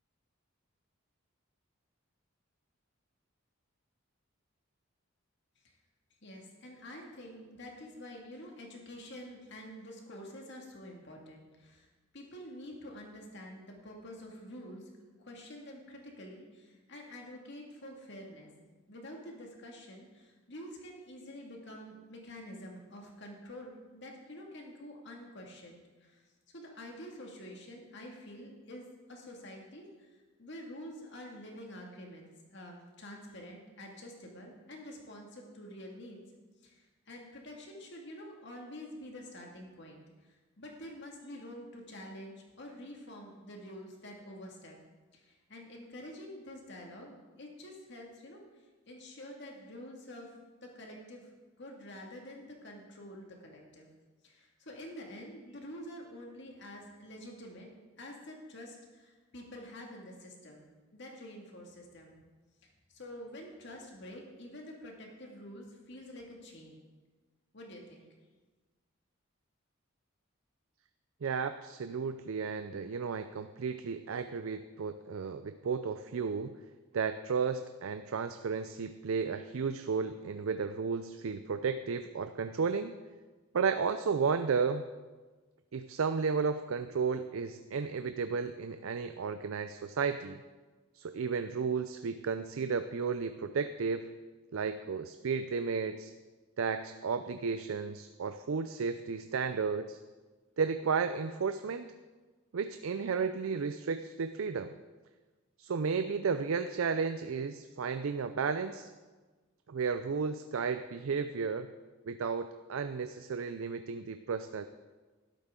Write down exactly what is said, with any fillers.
Yes, and I think that is why, you know, education and these courses are so important. People need to understand the purpose of rules, question them critically, and advocate for fairness. Without the discussion, rules can easily become mechanism of control that you know can go unquestioned. So the ideal situation I feel is a society where rules are living agreements, uh, transparent, adjustable, and responsive to real needs. And protection should, you know, always be the starting point. But there must be room to challenge or reform the rules that overstep. And encouraging this dialogue, it just helps, you know, ensure that rules serve the collective good rather than the control the collective. So in the end, the rules are only as legitimate as the trust people have in the system that reinforces them. So when trust break, even the protective rules feels like a chain. What do you think? Yeah, absolutely. And uh, you know, I completely agree with both uh, with both of you that trust and transparency play a huge role in whether rules feel protective or controlling. But I also wonder if some level of control is inevitable in any organized society. So even rules we consider purely protective, like uh, speed limits, tax obligations, or food safety standards, they require enforcement, which inherently restricts the freedom. So maybe the real challenge is finding a balance where rules guide behavior without unnecessarily limiting the personal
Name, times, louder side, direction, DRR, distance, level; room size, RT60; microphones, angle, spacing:
voice 1, 6.2-11.9 12.1-14.9 15.2-18.5 18.9-26.2 26.5-29.9 30.4-36.2 36.6-40.0 40.6-44.7 45.1-48.4 48.9-50.3 50.6-53.9 54.2-57.7 58.0-62.2 62.9-66.8 67.5-68.1, left 1 dB, 55° left, 0 dB, 2.1 m, -48 dB
voice 2, 71.2-76.5 76.9-82.9 83.5-84.8 85.7-90.4 90.9-94.1 94.5-96.1 96.6-100.0 100.6-101.9 102.5-104.7 105.6-108.9 109.7-111.7 112.1-114.7, right 5 dB, 75° right, 10 dB, 0.4 m, -33 dB
12.5 x 11.5 x 3.8 m, 1.3 s
head